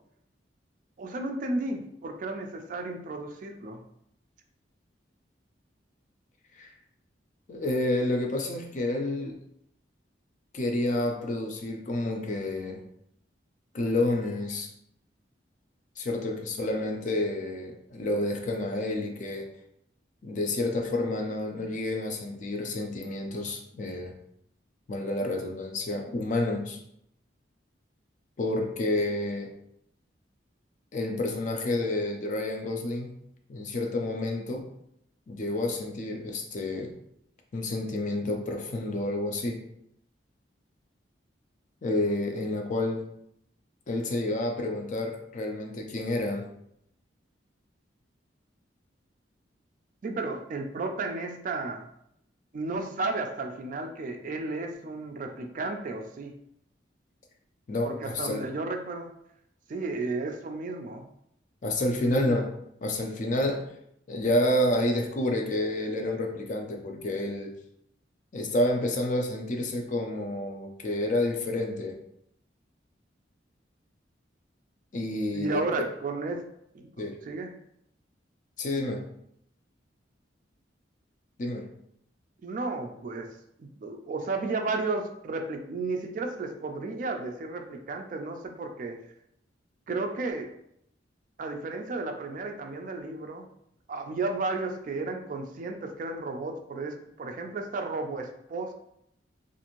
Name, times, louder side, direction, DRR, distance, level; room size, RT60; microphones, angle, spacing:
voice 1, 1.0-3.8 50.0-51.8 52.5-56.3 57.8-59.1 59.7-61.1 62.0-62.3 75.3-76.4 76.7-77.5 82.4-83.3 83.6-89.0 89.9-90.5 91.4-93.5 93.9-98.7, right 3 dB, 45° right, 5 dB, 0.3 m, -33 dB
voice 2, 7.5-9.4 10.5-12.8 13.7-14.7 16.0-19.5 20.2-24.1 24.9-26.8 28.4-29.5 30.9-33.1 33.5-34.7 35.3-36.9 37.5-39.6 41.8-43.1 43.9-46.5 57.7-58.4 61.6-62.5 62.8-63.6 64.1-67.5 68.3-72.0 74.9-75.6 77.0-77.2 78.6-79.0 81.4-81.7, left 1 dB, 40° left, 3 dB, 0.4 m, -29 dB
2.5 x 2.5 x 2.9 m, 0.74 s
head